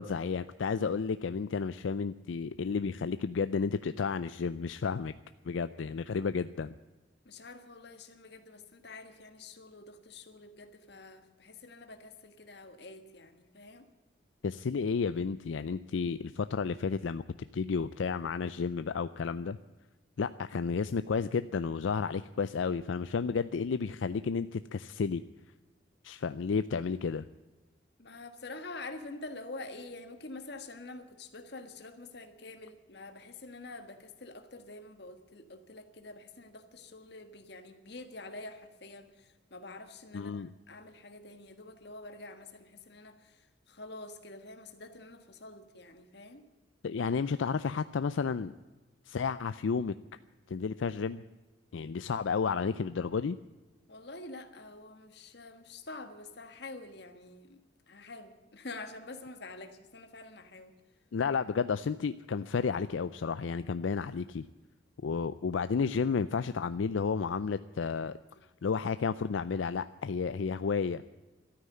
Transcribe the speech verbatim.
صحيح، كنت عايز اقول لك يا بنتي انا مش فاهم انت ايه اللي بيخليكي بجد ان انت بتقطعي عن الجيم، مش فاهمك بجد، يعني غريبة جدا. مش عارفة والله يا هشام بجد، بس انت عارف يعني الشغل وضغط الشغل بجد، فبحس ان انا بكسل كده اوقات يعني فاهم. كسلي ايه يا بنتي؟ يعني انت الفترة اللي فاتت لما كنت بتيجي وبتاع معانا الجيم بقى والكلام ده، لا كان جسمك كويس جدا وظهر عليك كويس قوي، فانا مش فاهم بجد ايه اللي بيخليك ان انت تكسلي. مش فاهم ليه بتعملي كده. ما بصراحة عارف انت اللي هو ايه، يعني ممكن مثلا عشان انا ما كنتش بدفع الاشتراك مثلا كامل، ما بحس ان انا بكسل اكتر زي ما قلت قلت لك كده، بحس ان ضغط الشغل بي يعني بيدي عليا حرفيا. ما بعرفش ان انا امم اعمل حاجة تاني، يا دوبك اللي هو برجع مثلا احس ان انا خلاص كده فاهم، ما صدقت ان انا فصلت يعني فاهم. يعني مش هتعرفي حتى مثلا ساعة في يومك تنزلي فيها الجيم؟ يعني دي صعبة قوي عليكي بالدرجة دي؟ والله لا، هو مش مش صعب، بس هحاول يعني هحاول عشان بس ما ازعلكش، بس انا فعلا هحاول. لا لا بجد، اصل انت كان فارق عليكي قوي بصراحه، يعني كان باين عليكي. و- وبعدين الجيم ما ينفعش تعامليه اللي هو معامله آه، اللي هو حاجه كده المفروض نعملها، لا هي هي هوايه.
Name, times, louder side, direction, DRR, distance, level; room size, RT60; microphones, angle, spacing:
voice 1, 0.0-5.1 5.5-6.7 14.4-17.2 17.5-19.6 20.2-25.2 26.0-27.2 40.1-40.5 46.8-48.5 49.1-49.9 50.5-51.2 51.7-53.4 61.1-64.4 65.0-68.2 68.6-71.0, left 5 dB, 85° left, 13 dB, 0.4 m, -32 dB
voice 2, 7.2-13.9 28.0-46.5 53.9-60.8 68.3-68.5, left 2 dB, 60° left, 8 dB, 1.6 m, -47 dB
13.0 x 9.4 x 9.6 m, 1.2 s
head